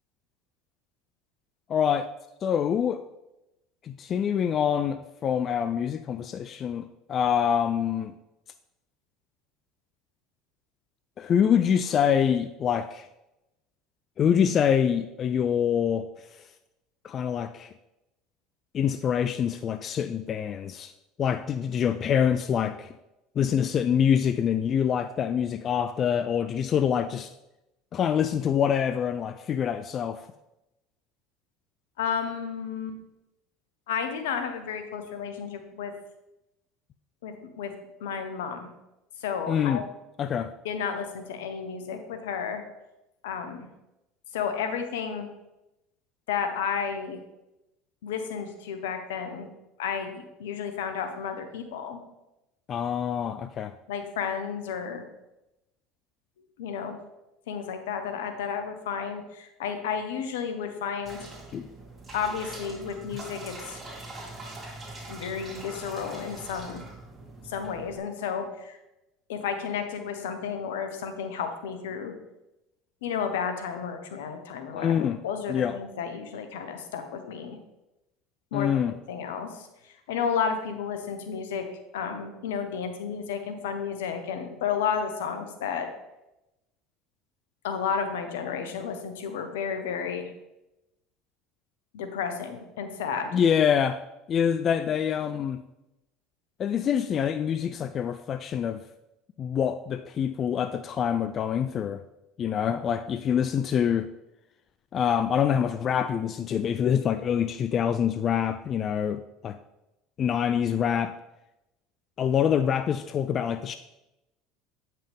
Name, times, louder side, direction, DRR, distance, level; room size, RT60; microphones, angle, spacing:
voice 1, 1.7-2.1 2.4-3.0 3.8-8.1 11.2-13.1 14.2-16.1 17.0-17.7 18.7-20.9 21.2-22.9 23.4-27.3 27.9-30.2 39.5-39.8 40.2-40.5 52.7-53.7 61.5-61.7 74.7-75.2 75.5-75.8 78.5-79.0 93.3-94.0 94.3-95.6 96.6-98.8 99.4-102.0 102.4-104.1 104.9-109.6 110.2-111.2 112.2-113.7, left 8 dB, 40° left, 11 dB, 0.3 m, -25 dB
voice 2, 32.0-33.0 33.9-35.9 37.2-37.7 38.0-38.7 39.2-39.9 40.6-42.6 43.2-43.7 44.3-45.3 46.3-47.2 48.0-49.5 49.8-52.0 53.9-55.0 56.6-57.0 57.5-61.2 62.1-63.8 65.1-66.9 67.5-68.8 69.3-72.1 73.0-77.6 78.5-79.7 80.1-81.7 81.9-85.9 87.6-90.3 91.9-93.3, left 7 dB, 80° left, 7 dB, 1.0 m, -32 dB
sound 1, 61.0-68.0, right 2 dB, 25° right, 2.4 m, -43 dB
8.8 x 5.7 x 3.5 m, 0.93 s
hypercardioid pair, 85°, 0 cm